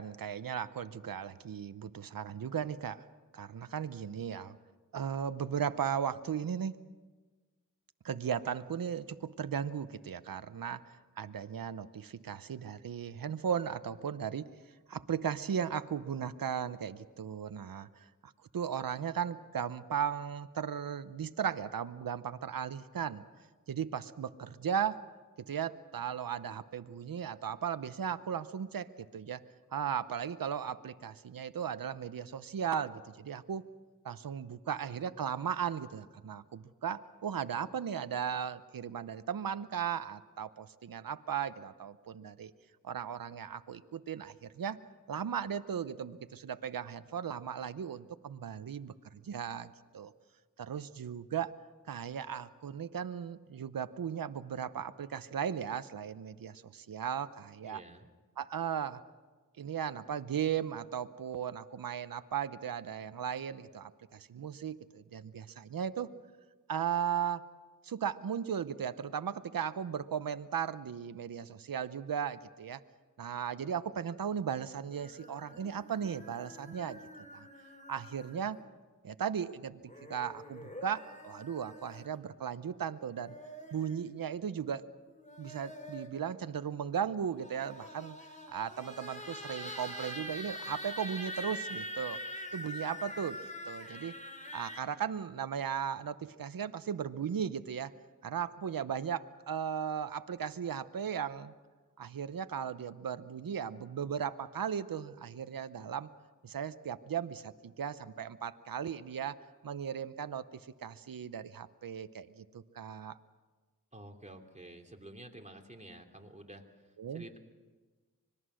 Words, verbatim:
Dan kayaknya aku juga lagi butuh saran juga nih, Kak. Karena kan gini ya, eee, beberapa waktu ini nih, kegiatanku nih cukup terganggu gitu ya, karena adanya notifikasi dari handphone ataupun dari aplikasi yang aku gunakan kayak gitu. Nah, aku tuh orangnya kan gampang ter-distract ya, tam gampang teralihkan. Jadi pas bekerja gitu ya, kalau ada H P bunyi atau apa biasanya aku langsung cek gitu ya. Ah, apalagi kalau aplikasinya itu adalah media sosial gitu. Jadi aku langsung buka, akhirnya kelamaan gitu ya, karena aku buka, "Oh ada apa nih?" Ada kiriman dari teman kah, atau postingan apa gitu, ataupun dari orang-orang yang aku ikutin, akhirnya lama deh tuh gitu, begitu sudah pegang handphone lama lagi untuk kembali bekerja gitu. Terus juga kayak aku nih kan juga punya beberapa aplikasi lain ya, selain media sosial kayak Iya, heeh. Inian, apa, game ataupun aku main apa gitu ya, ada yang lain gitu, aplikasi musik gitu dan biasanya itu, eee, suka muncul gitu ya, terutama ketika aku berkomentar di media sosial juga gitu ya. Nah, jadi aku pengen tahu nih balasannya si orang ini apa nih, balasannya gitu. Nah, akhirnya ya tadi ketika aku buka, waduh aku akhirnya berkelanjutan tuh dan bunyinya itu juga bisa dibilang cenderung mengganggu gitu ya, bahkan Eee, teman-temanku sering komplain juga, "Ini H P kok bunyi terus?" Gitu. "Itu bunyi apa tuh?" Gitu. Jadi, eee, karena kan namanya notifikasi kan pasti berbunyi gitu ya, karena aku punya banyak, eee, aplikasi di H P yang akhirnya kalau dia berbunyi ya be beberapa kali tuh akhirnya dalam misalnya setiap jam bisa tiga sampai empat kali dia mengirimkan notifikasi dari H P kayak gitu, Kak. oke oke. Sebelumnya terima kasih nih ya, kamu udah cerita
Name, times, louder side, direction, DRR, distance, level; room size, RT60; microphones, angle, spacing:
voice 1, 0.0-3.0 3.3-4.6 4.9-6.7 8.0-14.5 14.9-23.2 23.7-25.0 25.5-28.9 29.1-29.4 29.7-33.6 34.0-42.5 42.8-44.8 45.1-50.1 50.6-51.5 51.9-57.8 58.4-59.0 59.6-66.1 66.7-67.4 67.8-72.8 73.2-77.0 77.3-77.5 77.9-78.6 79.0-79.8 80.1-83.4 83.7-84.9 85.4-88.2 88.5-92.2 92.5-93.4 93.7-94.1 94.5-97.9 98.2-101.5 102.0-106.1 106.4-109.4 109.6-110.4 110.8-113.2 117.0-117.2, right 8 dB, 85° right, 13 dB, 0.7 m, -36 dB
voice 2, 57.6-58.1 113.9-117.4, right 1 dB, 20° right, 2 dB, 3.0 m, -50 dB
sound 1, 74.9-78.6 79.8-82.2 83.0-84.0 85.1-86.2 87.2-94.8, left 1 dB, 20° left, 3.7 m, -45 dB
25.5 x 20.5 x 6.3 m, 1.3 s
cardioid pair, 40°, 33 cm